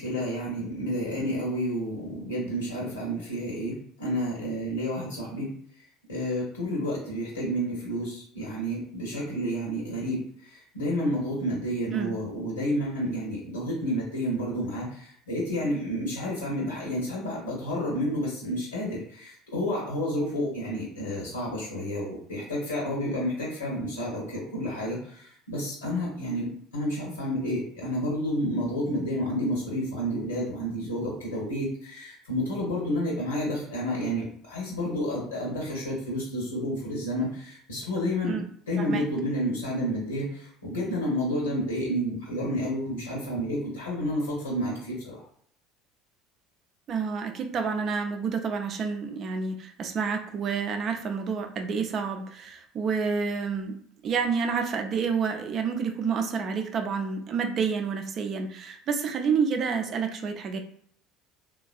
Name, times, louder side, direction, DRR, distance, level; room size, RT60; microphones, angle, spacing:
voice 1, 0.0-5.5 6.1-26.5 26.7-38.4 38.7-45.2, equal, 80° left, -3 dB, 0.8 m, -30 dB
voice 2, 38.8-39.1 46.9-53.8 54.0-60.6, right 5 dB, 40° right, 5 dB, 0.4 m, -29 dB
3.3 x 2.3 x 2.3 m, 0.63 s
figure-of-eight pair, 65°, 0 cm